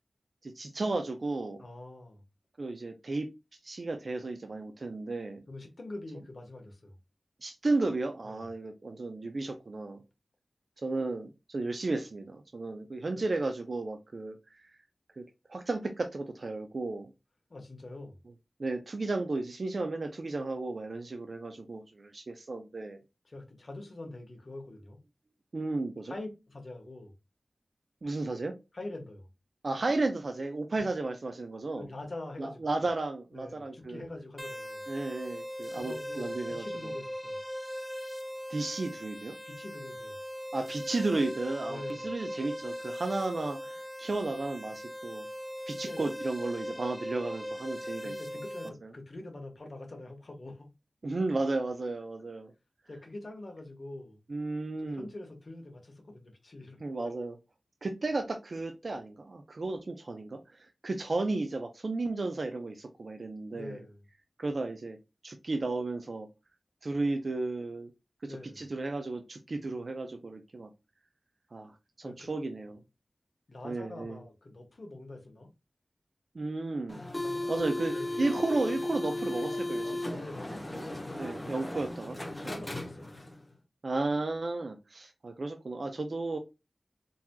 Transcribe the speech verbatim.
이제 지쳐가지고 아. 그 이제 대입 시기가 돼서 이제 많이 못했는데. 저는 십 등급이 저, 그 마지막이었어요. 십 등급이요? 아, 이거 완전 뉴비셨구나. 저는, 저는 열심히 했습니다. 저는 그 현질해가지고 막 그, 그 확장팩 같은 것도 다 열고. 아, 진짜요? 네, 투기장도 이제 심심하면 맨날 투기장 하고 막 이런 식으로 해가지고 좀 열심히 했었는데. 제가 그때 자주 쓰던 덱이 그거였거든요. 음, 뭐죠? 하이 사제하고. 무슨 사제요? 하이랜더요. 아, 하이랜드 사제? 오십팔 사제 말씀하시는 거죠? 라자 해가지고. 라, 라자랑, 네, 라자랑 죽기 그. 해가지고 하잖아요. 네, 네, 그 아무 란드 해가지고. 디씨 드루이드요? 비치 드루이드요. 아, 비치 드루이드. 아, 네. 비치 드루이드 재밌죠. 그 하나하나 키워나가는 맛이 또, 비치꽃 네. 이런 걸로 이제 만화 늘려가면서 하는 재미가 있어요. 맞아요. 그 드루이드 만화 바로 나갔잖아요, 하고. 음, 맞아요, 맞아요, 맞아요. 제가 그게 짱나가지고, 음. 현질에서 드루이드 맞췄었거든요, 비치. 음, 맞아요. 그때가 딱 그때 아닌가? 아, 그거보다 좀 전인가? 그 전이 이제 막 손님전사 이런 거 있었고 막 이랬는데, 네. 그러다 이제 죽기 나오면서 드루이드, 그쵸, 네. 비치 드루 해가지고, 죽기 드루 해가지고 이렇게 막, 아, 전 그, 추억이네요. 라자가 네, 네. 그 너프 먹는다 했었나? 음, 맞아요. 그 일 코로, 일 코로 너프를 먹었을걸요, 진짜. 네, 영 코였다가. 아, 아, 그러셨구나. 아, 저도,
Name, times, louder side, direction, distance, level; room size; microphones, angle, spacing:
voice 1, 0.4-1.6 2.6-3.3 3.6-5.4 7.4-10.0 10.8-14.7 15.2-15.3 15.5-17.1 18.6-23.0 25.5-26.1 28.0-28.5 29.6-31.9 32.4-34.0 34.9-36.9 38.5-39.4 40.5-45.3 45.7-48.2 48.8-48.9 51.0-52.5 54.3-55.1 56.8-57.4 57.8-63.8 64.4-65.0 65.2-66.3 66.8-67.9 68.2-70.7 71.5-72.8 73.6-74.2 76.3-77.0 77.5-80.2 81.2-82.2 82.4-82.6 83.8-86.4, right 2 dB, 65° right, 0.5 m, -34 dB
voice 2, 1.6-2.2 5.5-7.0 8.2-8.4 17.5-18.2 23.2-25.0 26.0-27.1 28.7-29.3 30.7-30.9 31.7-32.9 33.3-34.8 35.7-37.4 39.4-40.2 41.7-42.1 45.7-46.1 48.0-50.7 52.9-54.2 54.8-56.8 63.5-64.0 68.2-68.6 72.0-72.2 73.5-75.5 77.2-78.4 80.1-81.4 82.3-83.2, left 2 dB, 65° left, 1.3 m, -45 dB
sound 1, 34.4-48.7, equal, 5° right, 0.6 m, -39 dB
sound 2, 76.9-83.3, left 1 dB, 25° left, 1.0 m, -35 dB
3.9 x 2.8 x 2.3 m
cardioid pair, 45°, 0 cm